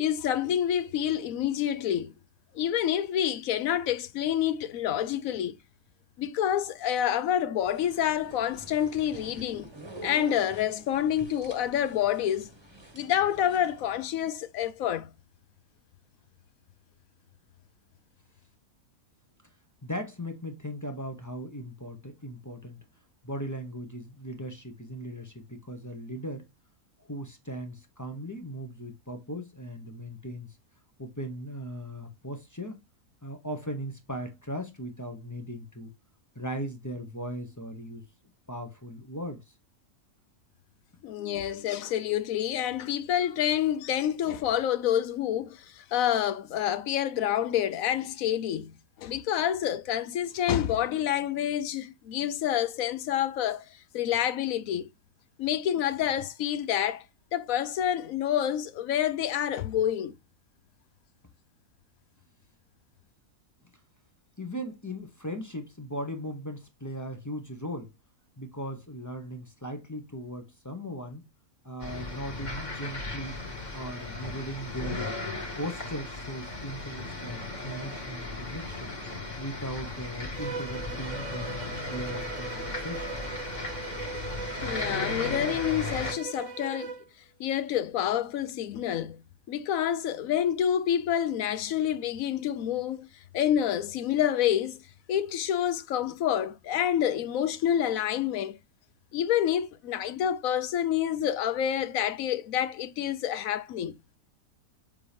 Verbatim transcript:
is something we feel immediately, even if we cannot explain it logically, because uh, our bodies are constantly reading and uh, responding to other bodies without our conscious effort. That's make me think about how important important body language is leadership is in leadership, because a leader who stands calmly, moves with purpose, and maintains open uh, posture uh, often inspire trust without needing to raise their voice or use powerful words. Yes, absolutely. And people tend, tend to follow those who uh, uh, appear grounded and steady, because consistent body language gives a sense of uh, reliability, making others feel that the person knows where they are going. Even in friendships, body movements play a huge role, because learning slightly towards someone, uh, nodding gently, or mirroring their posture shows interest and emotional connection without uh, interrupting the flow of conversation. Yeah, mirroring is such a subtle yet powerful signal, because when two people naturally begin to move in uh, similar ways, it shows comfort and emotional alignment, even if neither person is aware that it, that it is happening.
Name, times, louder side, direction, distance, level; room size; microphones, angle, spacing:
voice 1, 0.0-2.1 2.5-5.6 6.2-9.7 10.0-12.5 12.9-15.1 41.0-53.6 53.9-54.9 55.4-57.0 57.3-60.1 84.6-86.9 87.4-89.2 89.5-93.1 93.3-94.8 95.1-98.6 99.1-104.0, left 10 dB, 70° left, 1.1 m, -28 dB
sound 1, 7.6-14.0, right 2 dB, 20° right, 1.3 m, -47 dB
voice 2, 19.8-22.8 23.2-26.5 27.0-30.6 31.0-32.8 33.2-35.9 36.3-38.0 38.5-39.4 64.4-67.9 68.4-71.2 71.6-73.4 73.7-75.1 75.6-78.9 79.4-83.2, equal, 15° left, 0.9 m, -38 dB
sound 2, 71.8-86.1, left 2 dB, 30° left, 2.1 m, -36 dB
Bowed string instrument, 80.3-87.1, right 5 dB, 60° right, 1.1 m, -39 dB
7.2 x 2.9 x 5.2 m
omnidirectional pair, 1.5 m